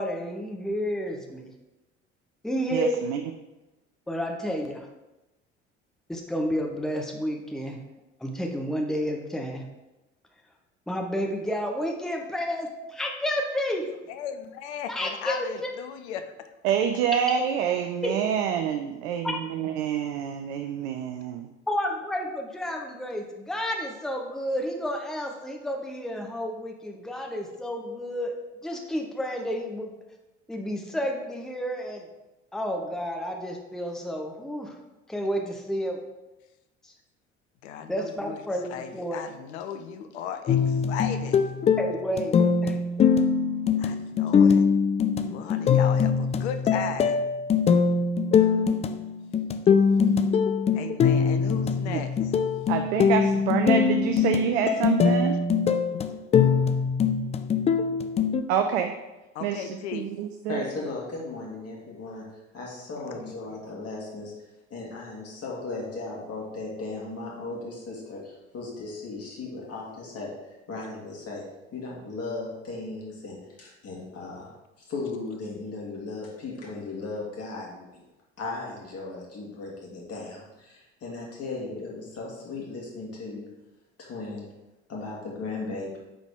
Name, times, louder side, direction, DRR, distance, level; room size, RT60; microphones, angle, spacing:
voice 1, 0.0-1.5 2.4-3.0 4.1-4.9 6.1-7.8 8.2-9.7 10.9-13.9 14.9-15.7 18.0-18.2 19.2-19.4 21.7-28.3 28.6-29.9 30.5-32.0 32.5-34.7 35.1-36.0 37.9-39.2 41.8-42.3 42.6-42.8, equal, ahead, 2 dB, 0.9 m, -30 dB
voice 2, 2.7-3.2 16.6-21.5 51.9-52.1 52.7-55.4 58.5-58.9 59.4-60.6, right 8 dB, 65° right, 6 dB, 0.6 m, -27 dB
voice 3, 14.1-16.3 37.6-38.4 38.7-41.4 43.8-44.7 45.3-47.2 50.7-52.1 59.3-60.1 63.1-63.3, left 8 dB, 65° left, 8 dB, 0.7 m, -36 dB
sound 1, 40.5-58.4, left 6 dB, 20° left, 0.3 m, -22 dB
voice 4, 60.5-62.2 62.5-64.3 64.7-70.3 70.7-71.4 71.7-74.5 74.8-78.0 78.4-83.5 84.0-84.4 84.9-86.0, left 3 dB, 40° left, -3 dB, 2.4 m, -36 dB
9.4 x 4.0 x 3.6 m, 1.0 s
figure-of-eight pair, 60°, 36 cm